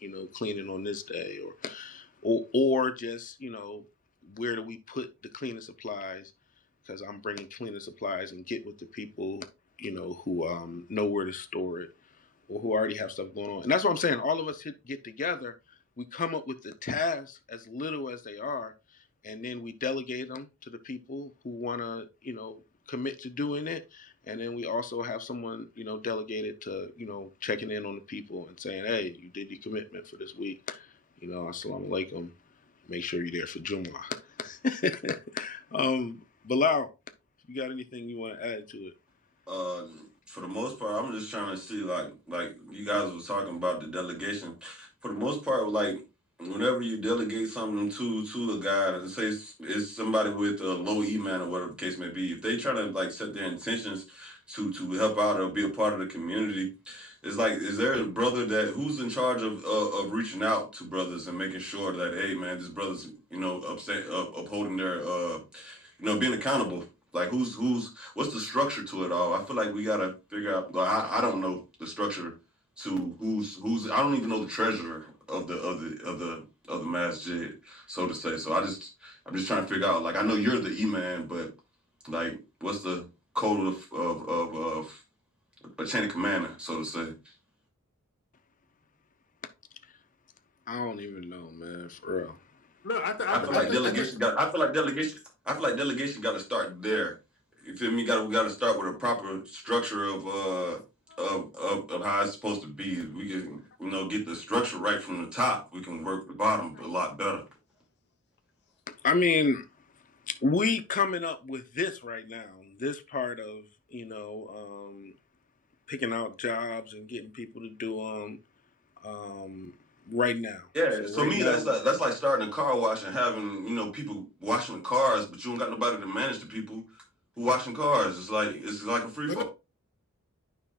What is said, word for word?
you know, cleaning on this day, or, or, or just, you know, where do we put the cleaning supplies? Because I'm bringing cleaning supplies and get with the people, you know, who um, know where to store it, or who already have stuff going on. And that's what I'm saying. All of us hit, get together. We come up with the tasks as little as they are, and then we delegate them to the people who want to, you know, commit to doing it. And then we also have someone, you know, delegated to, you know, checking in on the people and saying, hey, you did your commitment for this week. You know, assalamu alaikum. Make sure you're there for Jumu'ah. um, Bilal, if you got anything you want to add to it? Uh, for the most part, I'm just trying to see, like, like you guys was talking about the delegation. For the most part, like, whenever you delegate something to to a guy, and say it's, it's somebody with a low iman or whatever the case may be, if they try to, like, set their intentions to to help out or be a part of the community, it's like, is there a brother that, who's in charge of uh, of reaching out to brothers and making sure that, hey, man, this brother's, you know, upset, uh, upholding their, uh, you know, being accountable? Like, who's, who's, what's the structure to it all? I feel like we got to figure out, like, I, I don't know the structure to who's, who's, I don't even know the treasurer of the, of the, of the, of the masjid, so to say. So I just, I'm just trying to figure out, like, I know you're the imam, but, like, what's the code of, of, of, of a chain of commandment, so to say? I don't even know, man, for real. No, I, th- I, I feel like delegation got. I feel like delegation. I feel like delegation got to start there. You feel me? Got we got to start with a proper structure of uh of, of of how it's supposed to be. We can, you know, get the structure right from the top. We can work the bottom a lot better. I mean, we coming up with this right now. This part of, you know, um, picking out jobs and getting people to do them. Um, Right now. Yeah, so, so right me, now, that's like that's like starting a car wash and having, you know, people washing the cars, but you don't got nobody to manage the people who washing cars. It's like it's like a free fall.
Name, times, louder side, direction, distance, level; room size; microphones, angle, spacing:
voice 1, 0.0-3.8 4.2-5.1 5.3-6.3 6.9-9.5 9.8-11.9 12.5-15.5 16.0-18.7 19.2-22.6 22.9-30.9 31.2-32.3 32.8-36.9 37.5-38.9 90.7-92.4 93.4-93.7 108.9-109.6 110.3-115.2 115.9-118.4 119.0-119.7 120.1-120.7 121.0-121.7, left 4 dB, 40° left, 0.7 m, -32 dB
voice 2, 39.5-46.0 46.4-66.8 67.1-72.3 72.8-81.5 82.0-83.1 83.3-85.0 85.8-87.1 93.3-95.2 95.5-97.2 97.6-100.8 101.2-107.4 120.7-126.8 127.4-129.4, equal, 5° right, 2.7 m, -30 dB
voice 3, 92.8-94.1 101.1-101.2 129.3-129.4, left 4 dB, 55° left, 1.0 m, -31 dB
9.2 x 5.7 x 2.4 m
head